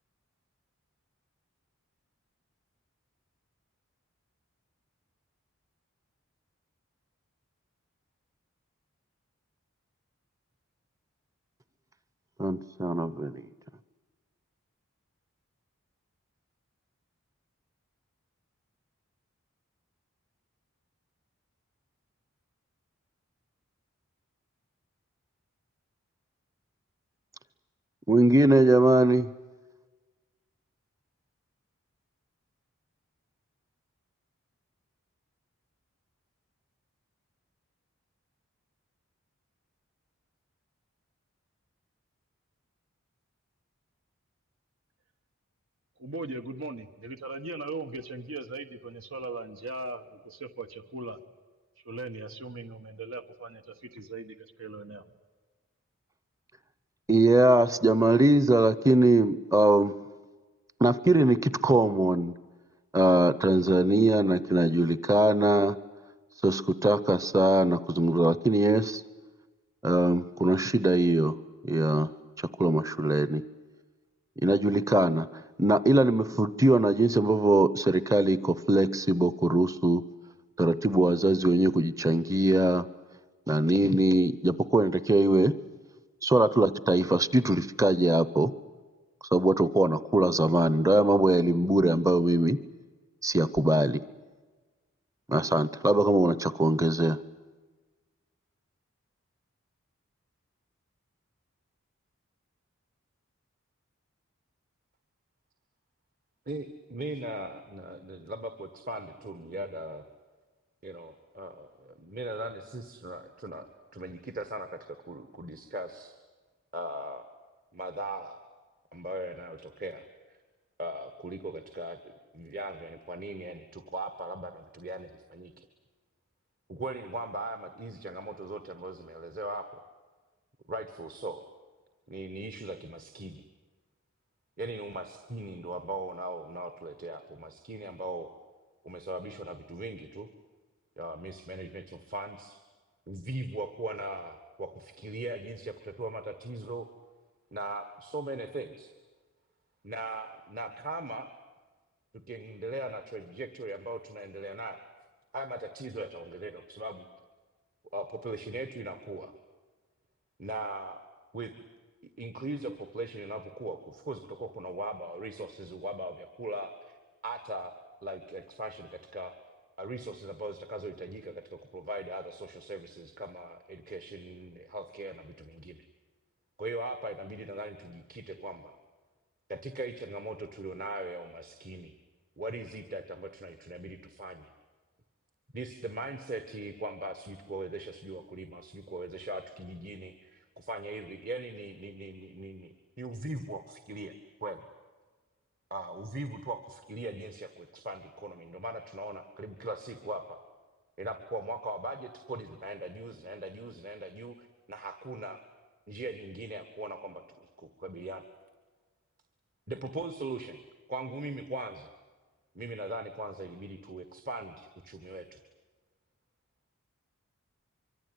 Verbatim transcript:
and son of Venita. Mwingine jamani? Umoja, good morning. Nilitarajia na wewe ungechangia zaidi kwenye swala la njaa, ukosefu wa chakula shuleni, assuming umeendelea kufanya tafiti zaidi katika hilo eneo. Yeah, sijamaliza lakini um, nafikiri ni kitu common uh, Tanzania na kinajulikana, so sikutaka sana kuzungumza, lakini yes, um, kuna shida hiyo ya chakula mashuleni inajulikana, na ila nimefutiwa na jinsi ambavyo serikali iko flexible kuruhusu taratibu wa wazazi wenyewe kujichangia na nini, japokuwa inatakiwa iwe swala tu la kitaifa. Sijui tulifikaje hapo, kwa sababu watu walikuwa wanakula zamani. Ndio haya mambo ya elimu bure ambayo mimi siyakubali. Asante, labda kama una cha kuongezea. Mi, mi na, na, na labda kuexpand tu mjada, you know, uh, mi nadhani sisi tuna, tuna tumejikita sana katika kudiscuss uh, madhara ambayo yanayotokea uh, kuliko katika vyanzo, yani kwa nini yani tuko hapa, labda na vitu gani vifanyike. Ukweli ni kwamba haya hizi changamoto zote ambazo zimeelezewa hapo, rightful so, ni, ni issue za kimaskini. Yani ni umaskini ndio ambao unao unaotuletea hapo, umaskini ambao umesababishwa na vitu vingi tu, ya mismanagement of funds, uvivu wa kuwa na wa kufikiria jinsi ya kutatua matatizo na so many things. Na na kama tukiendelea na trajectory ambayo tunaendelea nayo, haya matatizo yataongezeka kwa sababu uh, population yetu inakuwa, na with increase of population inapokuwa, of course kutakuwa kuna uhaba wa resources, uhaba wa vyakula, hata like expansion katika uh, resources ambazo zitakazohitajika katika kuprovide other social services kama education, healthcare na vitu vingine. Kwa hiyo hapa inabidi nadhani tujikite kwamba katika hii changamoto tulionayo ya umaskini, what is it that ambayo tunabidi tufanye? This the mindset kwamba sijui kuwawezesha sijui wakulima, sijui kuwawezesha watu kijijini kufanya hivi, yani ni ni ni ni, ni, ni, ni uvivu wa kufikiria kweli. Uh, uvivu tu wa kufikiria jinsi ya kuexpand economy. Ndio maana tunaona karibu kila siku hapa inapokuwa mwaka wa budget, kodi zinaenda juu, zinaenda juu, zinaenda juu, na hakuna njia nyingine ya kuona kwamba tukabiliana. The proposed solution kwangu mimi, kwanza mimi nadhani kwanza ilibidi tu expand uchumi wetu.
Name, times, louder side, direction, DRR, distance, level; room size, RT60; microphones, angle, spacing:
voice 1, 12.4-13.4 28.1-29.3 57.1-59.9 60.8-62.3 62.9-65.7 66.4-69.0 69.8-71.3 71.6-72.1 72.6-73.4 74.4-75.3 75.6-80.0 80.6-82.8 83.5-85.5 86.2-88.5 89.3-92.6 93.2-94.0 95.3-97.2, right 1 dB, 15° right, 16 dB, 0.8 m, -22 dB
voice 2, 46.0-51.2 51.8-55.0, right 2 dB, 70° right, 9 dB, 1.3 m, -39 dB
voice 3, 106.5-110.1 110.8-116.2 116.7-117.2 117.7-118.4 118.9-120.4 120.8-125.7 126.7-129.8 130.7-131.4 132.1-133.4 134.6-138.3 138.8-140.3 141.0-142.6 143.1-146.9 147.5-148.9 149.8-151.3 152.3-154.8 155.3-157.0 157.9-159.3 160.4-161.0 161.3-161.6 162.2-167.0 167.2-167.7 168.0-169.4 169.8-175.8 176.6-178.8 179.5-181.9 182.4-184.5 185.5-194.1 194.4-194.6 195.7-200.4 201.0-205.4 205.9-208.2 209.7-210.6 210.9-211.9 212.5-215.4, right 1 dB, 40° right, 8 dB, 1.6 m, -39 dB
25.0 x 24.5 x 9.6 m, 1.3 s
head